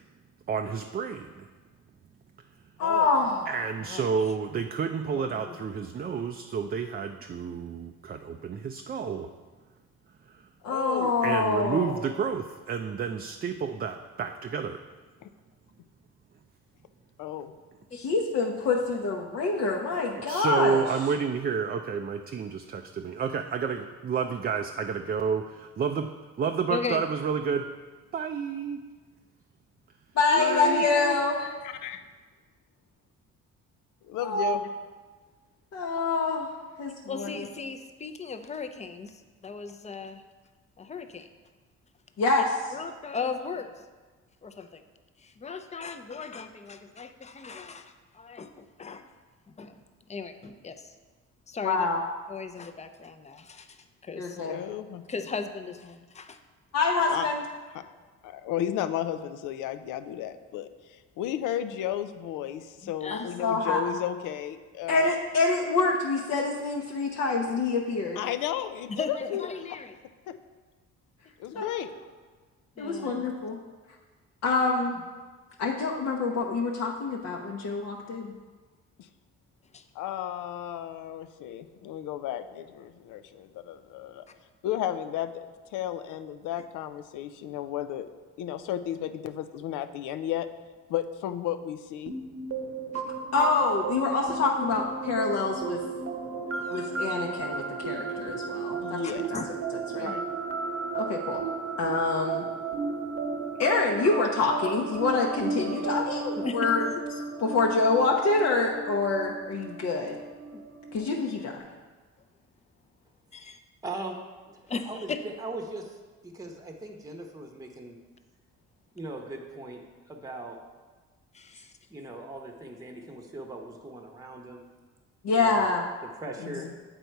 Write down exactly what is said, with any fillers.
on his brain. Oh. And so they couldn't pull it out through his nose, so they had to cut open his skull. Oh. And remove the growth, and then stapled that back together. Oh. He's been put through the ringer, my gosh. So I'm waiting to hear. Okay, my team just texted me. Okay, I gotta love you guys. I gotta go. Love the love the book. Okay. Thought it was really good. Bye. Bye. Love you. Love you. Oh, this well, see, see. Speaking of hurricanes, that was uh, a hurricane. Yes. Of words or something. Bro's down on board dumping like his life depended on it. All right. Anyway, yes. Sorry, wow. The boys in the background now. Because husband is home. Hi, husband. I, I, well, he's not my husband, so yeah, y'all do that. But we heard Joe's voice, so I'm we know so Joe is okay. Uh, and, it, and it worked. We said his name three times, and he appeared. I know. It, it was great. It was wonderful. Um... I don't remember what we were talking about when Joe walked in. Uh, let's see. Let me go back. We were having that tail end of that conversation of whether, you know, certain things make a difference because we're not at the end yet, but from what we see. Oh, we were also talking about parallels with with Anakin, with the character as well. That's, yeah. that's, that's, that's right. right. Okay, cool. Um... Aaron, you were talking. Do you want to continue talking before, before Joe walked in, or or are you good? Because you can keep talking. Um, I was, I was just, because I think Jennifer was making, you know, a good point about, you know, all the things Anakin was feeling about what was going around him. Yeah. The pressure.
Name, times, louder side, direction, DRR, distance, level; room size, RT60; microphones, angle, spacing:
voice 1, 0.5-1.5 3.5-9.3 10.3-10.4 11.2-14.8 20.1-27.7 28.1-28.8 30.4-30.8, right 6 dB, 30° right, 6 dB, 0.4 m, -30 dB
voice 2, 2.8-3.4 10.6-12.0 17.9-20.8 30.2-31.5 34.2-34.6 35.7-36.5 36.8-37.4 42.2-42.6 51.6-52.0 54.2-54.6 56.7-57.4 63.1-63.8 64.9-68.2 71.5-71.7 72.8-73.6 74.4-75.0 75.6-78.3 93.3-95.8 96.7-99.0 99.3-99.4 99.9-100.1 100.9-101.4 101.8-102.4 103.6-106.9 107.4-110.2 110.9-111.5 125.2-125.8, left 3 dB, 60° left, -1 dB, 0.8 m, -26 dB
voice 3, 3.8-4.1 5.1-5.7 17.9-18.1 26.7-27.0 37.1-40.2 40.8-41.3 42.7-43.8 44.4-44.8 45.2-49.1 49.5-49.8 50.1-51.0 51.5-51.9 52.3-54.4 55.1-56.4 62.8-63.3 68.9-69.9 71.5-71.6 72.8-73.3 79.7-79.8 92.9-93.1 96.5-96.9 99.0-99.5 99.9-100.2 106.4-106.7 110.5-110.6 113.3-113.6 114.7-115.2 121.3-121.7, left 5 dB, 20° left, 8 dB, 0.5 m, -37 dB
voice 4, 10.6-11.1 15.2-15.3 17.2-17.5 30.3-32.0 34.0-34.6 54.4-55.0 57.1-57.3 57.7-57.8 58.2-65.1 68.2-69.4 70.3-70.4 71.4-71.9 80.0-84.2 84.6-85.4 85.7-88.1 88.4-90.5 90.9-92.1 98.8-99.2 100.0-100.2 126.4-126.7, left 11 dB, 90° left, 11 dB, 0.5 m, -33 dB
MH-Arp, 92.1-111.6, right 4 dB, 50° right, 0.8 m, -34 dB
voice 5, 113.8-114.2 114.5-116.0 116.2-118.0 118.9-119.8 120.1-120.6 121.9-124.7 125.3-125.7 126.0-126.7, right 2 dB, 10° right, 2 dB, 0.8 m, -40 dB
7.9 x 4.2 x 4.5 m, 1.4 s
cardioid pair, 90°, 30 cm